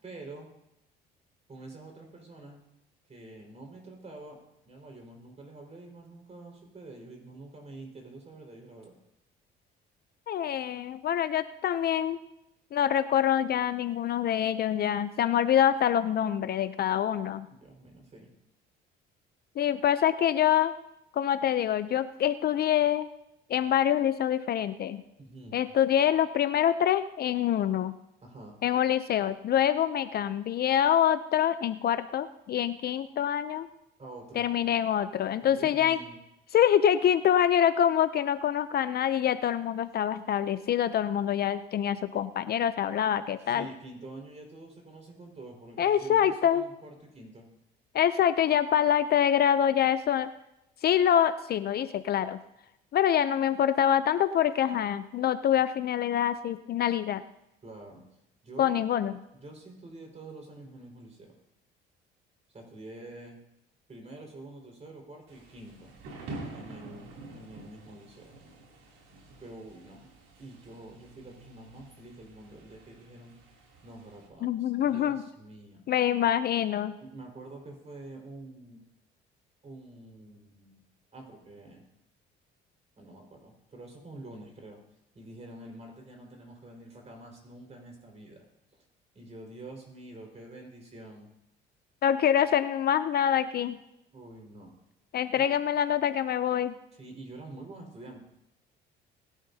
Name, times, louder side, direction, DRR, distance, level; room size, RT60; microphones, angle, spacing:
voice 1, 0.0-0.5 1.5-2.6 3.1-4.4 4.6-8.9 17.5-18.3 25.2-25.6 28.2-28.6 34.0-34.5 35.4-36.2 43.4-47.5 57.6-58.0 58.4-58.8 59.3-61.4 62.5-63.4 63.9-65.9 66.5-68.4 69.4-70.1 70.4-73.3 73.8-75.8 77.0-78.8 79.6-80.8 81.1-81.8 83.0-84.8 85.1-88.4 89.1-91.3 94.1-94.7 95.3-95.6 96.9-98.2, right 2 dB, 35° right, 1 dB, 5.0 m, -47 dB
voice 2, 10.3-12.2 12.7-17.5 19.6-20.7 21.1-23.1 23.5-25.0 25.5-27.9 28.6-33.7 34.4-36.0 36.5-43.7 45.8-46.6 47.9-50.3 50.8-52.4 52.9-57.2 58.6-59.1 74.4-75.2 75.9-77.0 92.0-93.8 95.1-96.7, left 10 dB, 50° left, 12 dB, 0.6 m, -25 dB
Thunder / Rain, 65.3-74.3, right 2 dB, 85° right, 3.1 m, -47 dB
20.5 x 12.0 x 2.8 m, 0.86 s
cardioid pair, 95°, 20 cm